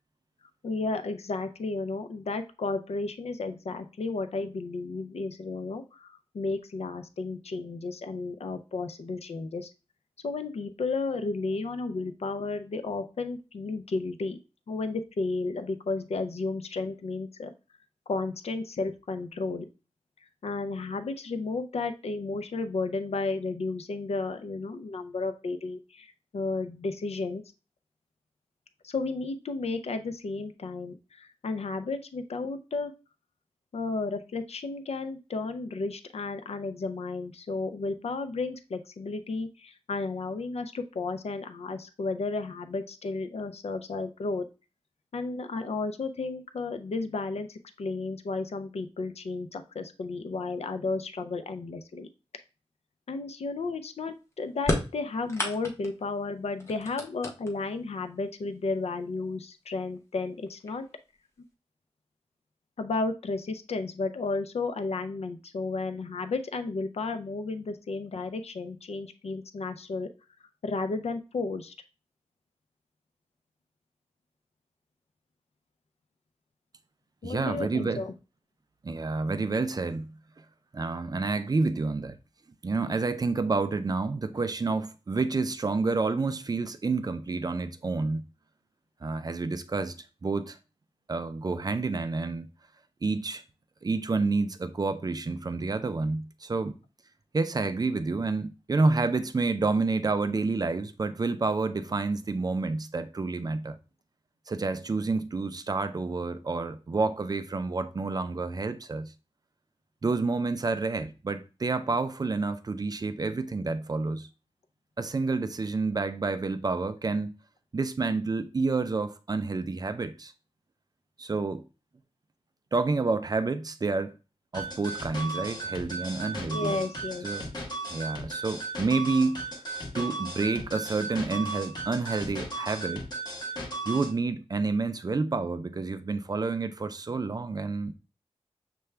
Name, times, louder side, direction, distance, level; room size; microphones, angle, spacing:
voice 1, 0.6-9.7 10.2-14.4 14.7-17.5 18.1-19.7 20.2-27.4 28.8-32.9 33.7-44.4 45.1-52.1 53.1-60.9 62.8-70.1 70.6-71.7 77.2-78.1 126.5-127.4, left 3 dB, 75° left, 0.5 m, -33 dB
sound 1, 54.6-56.0 56.6-57.8 58.8-58.9 59.9-60.0 60.5-60.9, left 1 dB, 25° left, 0.9 m, -32 dB
voice 2, 77.2-78.0 78.8-80.1 80.7-82.2 82.6-88.2 89.0-90.0 90.2-90.6 91.1-92.5 93.0-93.4 93.8-96.7 97.3-103.8 104.5-109.1 110.0-114.3 115.0-117.4 117.7-120.3 121.2-121.6 122.7-124.1 124.5-126.7 127.2-127.5 127.9-129.4 129.9-133.0 133.9-137.9, right 3 dB, 40° right, 0.4 m, -29 dB
sound 2, 124.5-134.1, right 2 dB, 40° left, 1.3 m, -36 dB
6.7 x 2.2 x 3.2 m
wide cardioid pair, 110°, 11 cm